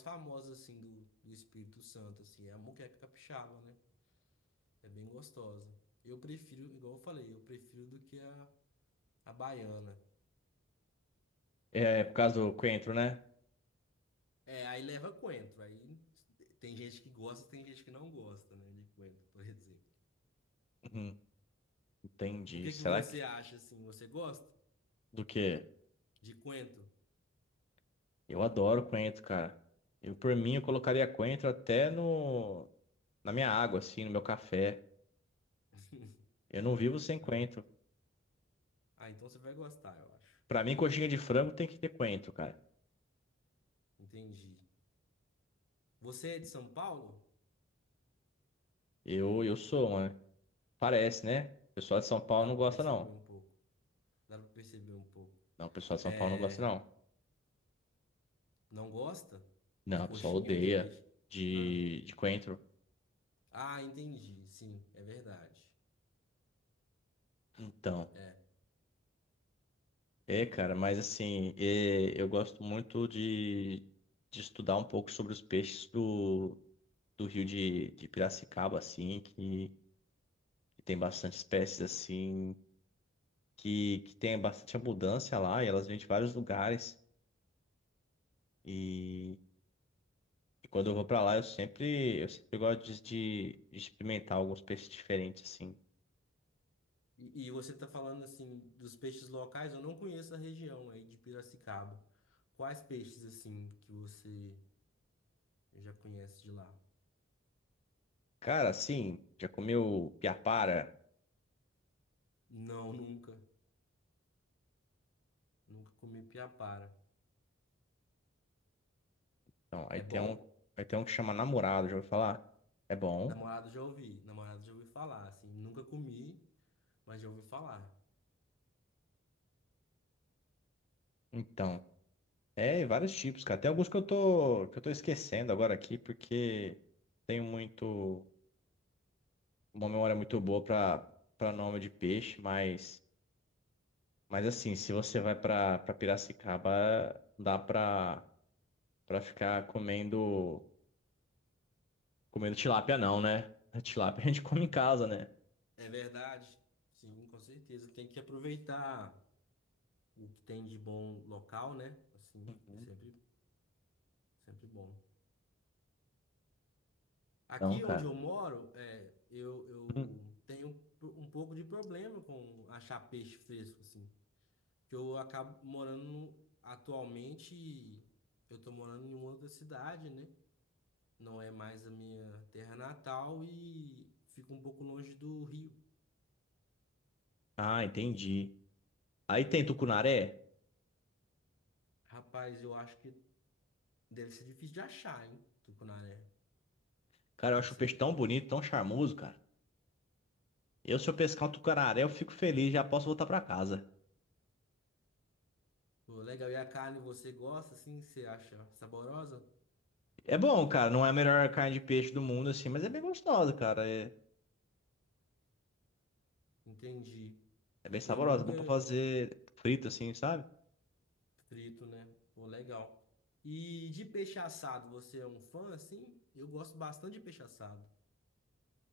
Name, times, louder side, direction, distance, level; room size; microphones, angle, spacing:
voice 1, 0.0-3.8 4.8-5.8 6.0-8.5 9.3-10.0 14.5-16.0 16.6-19.8 22.5-24.4 26.2-26.9 35.7-36.1 37.2-37.4 39.0-40.4 44.0-44.6 46.0-47.2 52.4-53.4 54.3-55.3 56.0-56.6 58.7-59.4 59.9-61.0 61.5-61.8 63.5-65.7 68.1-68.3 97.2-102.0 102.6-104.6 105.7-106.8 112.5-113.4 115.7-116.9 119.9-120.3 123.3-126.4 127.1-127.9 155.8-156.5 157.0-159.2 160.2-163.2 164.5-165.0 167.5-174.1 174.9-176.3 176.6-178.1 178.5-180.3 181.2-184.1 184.4-185.8 192.1-193.2 194.1-195.4 195.7-196.3 197.6-198.0 206.1-209.5 216.7-217.4 218.0-218.8 221.5-222.9 223.4-227.9, left 3 dB, 80° left, 0.9 m, -46 dB
voice 2, 11.7-13.2 20.9-21.1 22.2-23.0 25.1-25.6 28.3-29.5 30.0-32.7 33.2-34.8 36.5-37.5 40.5-41.7 42.0-42.5 49.1-50.1 50.8-51.5 51.8-53.1 55.6-56.8 59.9-60.9 61.3-62.6 67.6-68.1 70.3-73.8 74.3-76.5 77.2-79.7 80.9-82.5 83.6-86.9 88.6-89.4 90.7-95.7 108.4-110.9 119.7-120.4 120.9-122.4 122.9-123.3 131.3-131.8 132.6-136.7 137.3-138.2 139.7-141.0 141.4-143.0 144.3-148.2 149.1-150.6 152.4-153.5 153.7-155.3 162.5-162.9 167.6-168.0 170.0-170.1 187.6-188.5 189.3-190.3 197.4-199.3 200.9-203.8 210.3-214.1 217.8-219.3 219.6-220.4, left 3 dB, 30° left, 0.4 m, -34 dB
17.0 x 8.2 x 5.2 m
head